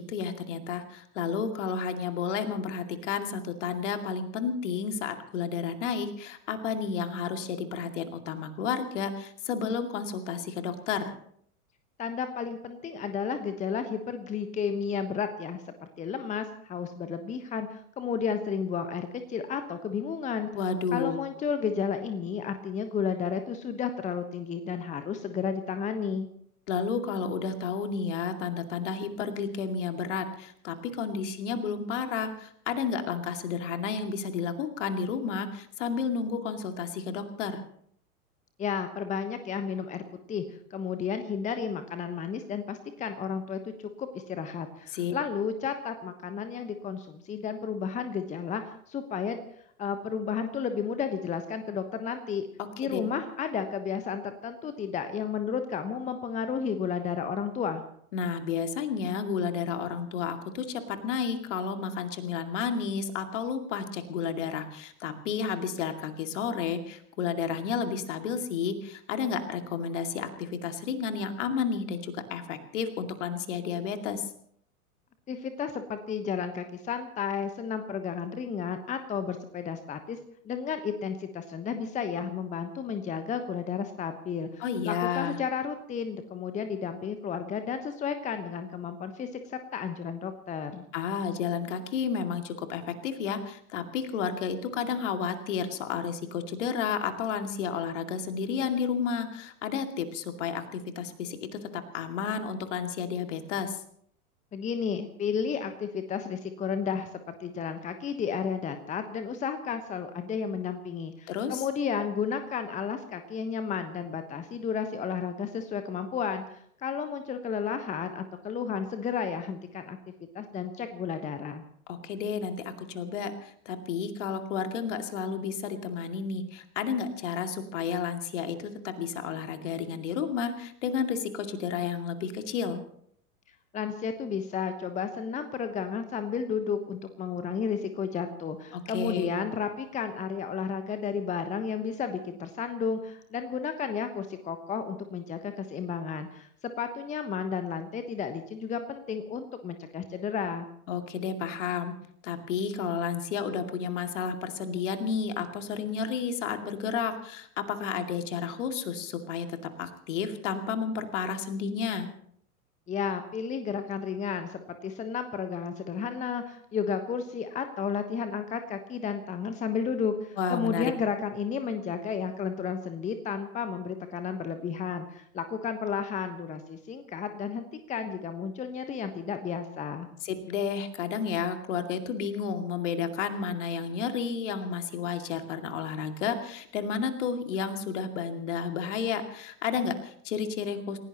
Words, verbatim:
Itu ya ternyata. Lalu kalau hanya boleh memperhatikan satu tanda paling penting saat gula darah naik, apa nih yang harus jadi perhatian utama keluarga sebelum konsultasi ke dokter? Tanda paling penting adalah gejala hiperglikemia berat ya, seperti lemas, haus berlebihan, kemudian sering buang air kecil atau kebingungan. Kalau Waduh, muncul gejala ini, artinya gula darah itu sudah terlalu tinggi dan harus segera ditangani. lalu kalau udah tahu nih ya tanda-tanda hiperglikemia berat, tapi kondisinya belum parah, ada nggak langkah sederhana yang bisa dilakukan di rumah sambil nunggu konsultasi ke dokter? Ya, perbanyak ya minum air putih, kemudian hindari makanan manis dan pastikan orang tua itu cukup istirahat. Sip. Lalu catat makanan yang dikonsumsi dan perubahan gejala supaya eh, perubahan itu lebih mudah dijelaskan ke dokter nanti. Di Oke deh. rumah ada kebiasaan tertentu tidak yang menurut kamu mempengaruhi gula darah orang tua? Nah, biasanya gula darah orang tua aku tuh cepat naik kalau makan cemilan manis atau lupa cek gula darah. Tapi habis jalan kaki sore, gula darahnya lebih stabil sih. Ada nggak rekomendasi aktivitas ringan yang aman nih dan juga efektif untuk lansia diabetes? Aktivitas seperti jalan kaki santai, senam peregangan ringan, atau bersepeda statis dengan intensitas rendah bisa ya membantu menjaga gula darah stabil. Oh Lakukan iya. secara rutin, kemudian didampingi keluarga dan sesuaikan dengan kemampuan fisik serta anjuran dokter. Ah, jalan kaki memang cukup efektif ya, tapi keluarga itu kadang khawatir soal risiko cedera atau lansia olahraga sendirian di rumah. Ada tips supaya aktivitas fisik itu tetap aman untuk lansia diabetes? Begini, pilih aktivitas risiko rendah seperti jalan kaki di area datar dan usahakan selalu ada yang mendampingi. Terus? Kemudian, gunakan alas kaki yang nyaman dan batasi durasi olahraga sesuai kemampuan. Kalau muncul kelelahan atau keluhan, segera ya hentikan aktivitas dan cek gula darah. Oke deh, nanti aku coba. Tapi kalau keluarga nggak selalu bisa ditemani nih, ada nggak cara supaya lansia itu tetap bisa olahraga ringan di rumah dengan risiko cedera yang lebih kecil? Lansia itu bisa coba senam peregangan sambil duduk untuk mengurangi risiko jatuh. Oke, Kemudian rapikan area olahraga dari barang yang bisa bikin tersandung dan gunakan ya kursi kokoh untuk menjaga keseimbangan. Sepatu nyaman dan lantai tidak licin juga penting untuk mencegah cedera. oke deh paham. Tapi kalau lansia udah punya masalah persendian nih atau sering nyeri saat bergerak, apakah ada cara khusus supaya tetap aktif tanpa memperparah sendinya? Ya, pilih gerakan ringan seperti senam peregangan sederhana, yoga kursi, atau latihan angkat kaki dan tangan sambil duduk. Wah, Kemudian menarik. gerakan ini menjaga ya kelenturan sendi tanpa memberi tekanan berlebihan. Lakukan perlahan, durasi singkat, dan hentikan jika muncul nyeri yang tidak biasa. Sip deh, kadang ya keluarga itu bingung membedakan mana yang nyeri yang masih wajar karena olahraga dan mana tuh yang sudah benda bahaya. Ada nggak ciri-ciri khusus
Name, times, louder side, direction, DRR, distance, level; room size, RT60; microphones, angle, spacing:
voice 1, 0.0-11.1 20.5-21.2 26.7-37.6 44.9-45.1 52.8-53.0 58.1-74.3 84.6-85.4 90.9-103.8 111.3-111.6 121.9-132.8 138.7-139.3 150.9-151.9 152.2-162.1 170.4-170.9 180.2-191.0, left 6 dB, 55° left, 6 dB, 2.5 m, -31 dB
voice 2, 12.0-15.6 16.0-20.5 20.9-26.3 38.6-40.4 40.7-43.7 44.0-49.4 49.8-52.5 52.8-57.8 75.3-80.2 80.4-90.8 104.5-120.0 120.3-121.6 133.7-146.5 146.8-150.7 162.9-180.1, left 7 dB, 15° left, 8 dB, 1.2 m, -32 dB
29.0 x 16.5 x 3.0 m, 0.66 s
figure-of-eight pair, 100°, 44 cm